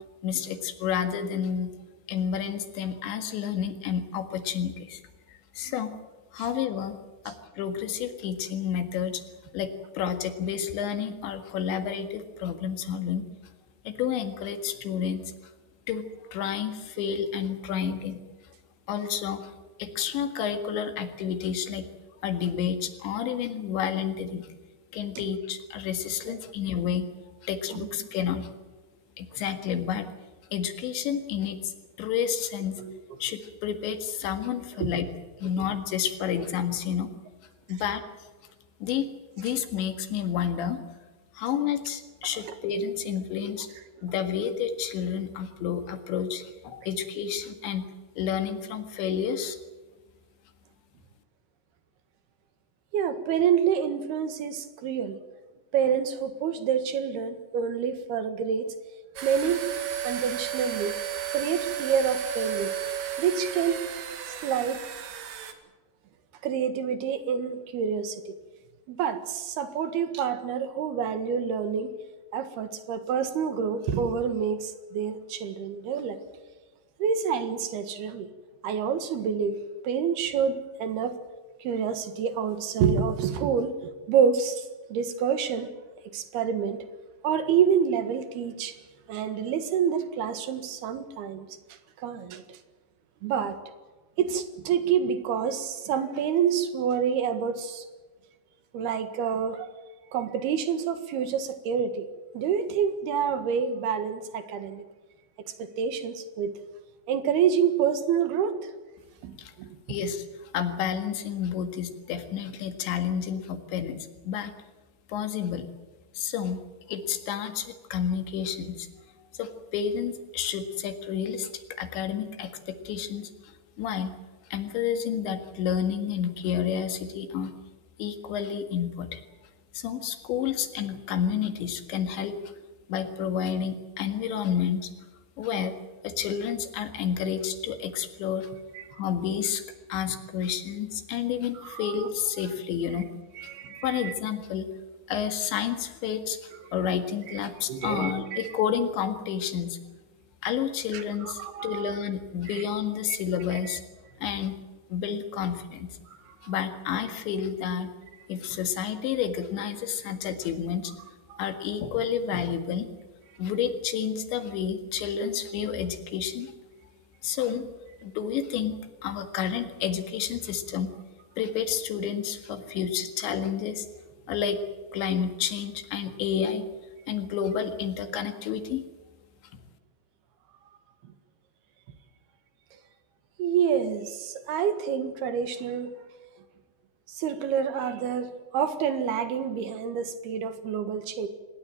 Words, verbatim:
mistakes rather than embrace them as learning and opportunities. So, however, a progressive teaching methods like project based learning or collaborative problem solving it do encourage students to try, fail, and try again. Also, extracurricular activities like a debates or even volunteering can teach resilience in a way textbooks cannot. Exactly, but education in its truest sense should prepare someone for life, not just for exams, you know. But the, this makes me wonder how much should parents influence the way their children uplo- approach education and learning from failures? Yeah, parental influence is cruel. Parents who push their children only for grades, many unintentionally create fear of failure, which can slide creativity in curiosity. But supportive partner who value learning efforts for personal growth over makes their children develop resilience naturally. I also believe parents should enough curiosity outside of school, books, discussion, experiment, or even level teach and listen that classrooms sometimes can't. But it's tricky because some parents worry about s- like uh, competitions of future security. Do you think there are way balance academic expectations with encouraging personal growth? Yes, a balancing both is definitely challenging for parents, but possible. So it starts with communications. So parents should set realistic academic expectations while emphasizing that learning and curiosity are equally important. So schools and communities can help by providing environments where the children are encouraged to explore hobbies, ask questions, and even fail safely, you know. For example, a science fairs or writing clubs or a coding competitions allow children to learn beyond the syllabus and build confidence. But I feel that if society recognizes such achievements are equally valuable, would it change the way children view education? So, do you think our current education system prepares students for future challenges uh, like climate change and A I and global interconnectivity? Yes, I think traditional circular are the often lagging behind the speed of global change.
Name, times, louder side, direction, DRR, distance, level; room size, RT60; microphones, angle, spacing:
voice 1, 0.2-1.7 2.1-5.0 5.3-5.9 6.3-7.0 7.3-9.2 9.5-13.2 13.9-15.2 15.9-16.0 16.3-18.4 18.9-19.5 19.8-21.9 22.2-24.5 24.9-27.1 27.4-28.5 29.2-30.1 30.5-31.7 32.0-32.8 33.2-35.1 35.4-37.1 37.7-38.0 38.8-39.1 39.4-40.8 41.3-43.7 44.0-47.9 48.2-49.6 109.4-109.5 109.9-114.5 115.1-115.7 116.2-116.6 116.9-118.9 119.3-124.1 124.5-127.5 128.0-129.2 129.7-132.6 132.9-134.9 135.4-135.8 136.0-138.5 138.9-139.6 139.9-143.1 143.4-143.5 143.8-144.7 145.1-149.8 150.4-153.8 154.2-154.6 154.9-155.9 156.4-157.9 158.3-160.9 161.4-162.9 163.4-166.5 167.2-167.7 168.0-170.9 171.4-173.9 174.3-174.6 174.9-176.6 177.1-178.8, left 8 dB, 90° left, 8 dB, 4.1 m, -30 dB
voice 2, 52.9-55.2 55.7-58.7 59.2-59.6 60.0-60.9 61.3-62.7 63.2-63.9 64.3-64.8 66.4-68.3 68.9-71.9 72.3-76.2 77.0-78.3 78.6-79.6 79.8-81.2 81.6-85.7 86.1-86.8 87.2-88.8 89.1-91.5 92.0-92.6 93.2-93.6 94.2-97.9 98.7-99.7 100.1-102.0 102.3-104.8 105.6-106.5 107.1-108.6 109.2-109.7 138.8-138.9 141.7-142.1 143.4-144.2 147.7-148.4 150.9-152.0 152.5-152.6 153.5-153.8 161.3-161.4 183.4-185.9 187.1-191.3, right 7 dB, 70° right, 10 dB, 3.5 m, -27 dB
sound 1, 59.2-65.5, right 9 dB, 85° right, 4.4 m, -33 dB
25.0 x 19.5 x 7.6 m, 1.3 s
omnidirectional pair, 5.0 m